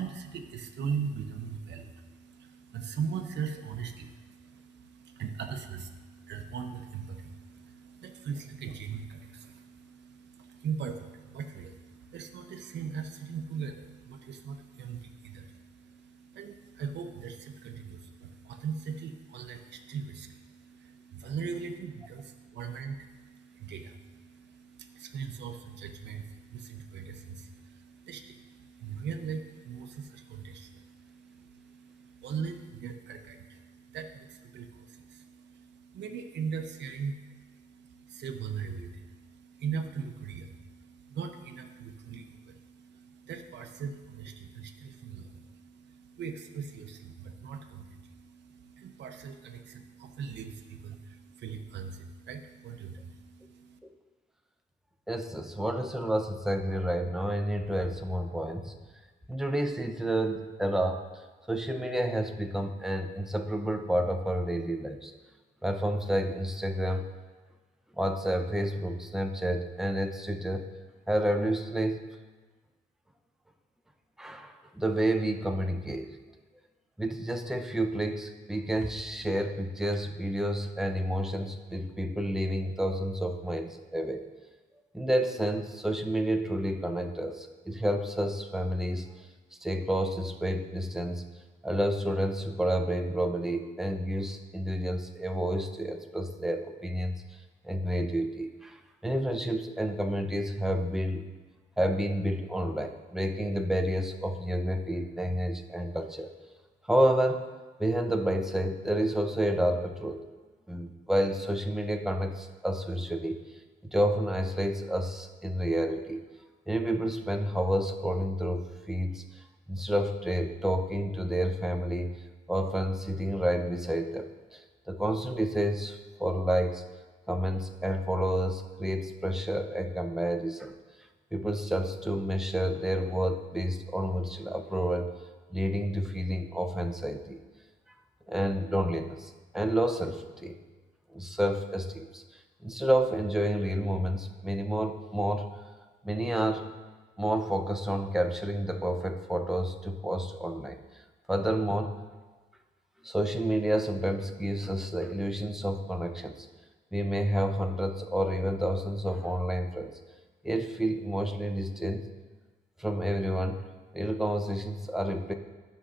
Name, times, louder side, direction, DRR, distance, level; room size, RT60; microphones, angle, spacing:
voice 1, 0.0-53.8, right 6 dB, 65° right, 5 dB, 0.8 m, -40 dB
voice 2, 55.1-58.7 59.3-65.1 65.6-67.0 68.0-70.7 71.1-72.0 74.2-76.2 77.0-84.3 84.9-89.3 89.6-91.2 91.6-101.3 101.8-106.3 106.8-107.5 107.8-110.2 110.7-113.4 113.9-116.2 116.7-122.1 122.5-126.8 127.3-130.7 131.3-135.1 135.5-137.4 138.3-140.5 141.1-145.5 146.0-146.7 147.2-151.0 151.3-151.9 153.0-156.5 156.9-159.9 160.4-162.1 162.8-163.6 163.9-165.3, right 1 dB, ahead, 5 dB, 0.7 m, -30 dB
13.0 x 5.5 x 2.5 m, 1.3 s
cardioid pair, 90°, 20 cm